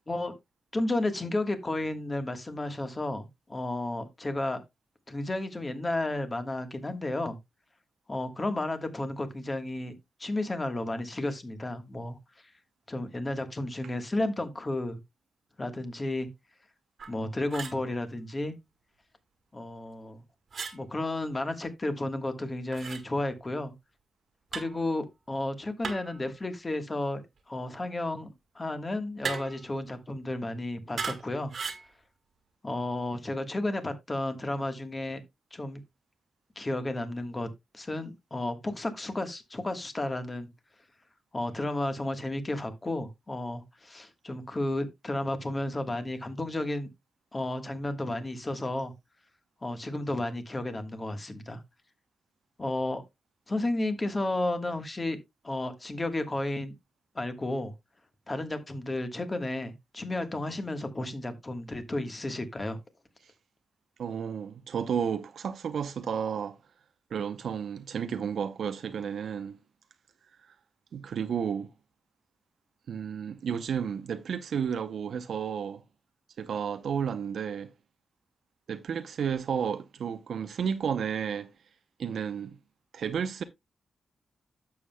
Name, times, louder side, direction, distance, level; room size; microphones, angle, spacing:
voice 1, 0.7-4.6 5.1-7.4 8.1-9.9 10.2-12.2 12.9-15.0 15.6-16.3 17.1-18.5 19.5-20.2 20.7-23.7 24.5-31.5 32.6-35.2 35.5-35.8 36.5-37.5 37.7-40.5 41.3-46.9 47.3-48.9 49.6-51.6 52.6-53.0 53.5-55.2 55.4-56.7 57.1-57.7 58.3-62.8, left 2 dB, 25° left, 1.4 m, -32 dB
sound 1, 17.0-17.1 17.5-17.8 20.5-20.8 22.7-23.0 24.5-24.8 25.8-26.2 29.2-29.7 31.0-31.2 31.5-31.8, right 5 dB, 55° right, 1.5 m, -36 dB
voice 2, 64.0-66.6 67.1-69.6 70.9-71.7 72.9-75.8 76.4-77.7 78.7-81.5 82.0-82.6 82.9-83.4, right 7 dB, 70° right, 0.7 m, -32 dB
11.0 x 7.2 x 2.2 m
cardioid pair, 105°, 0 cm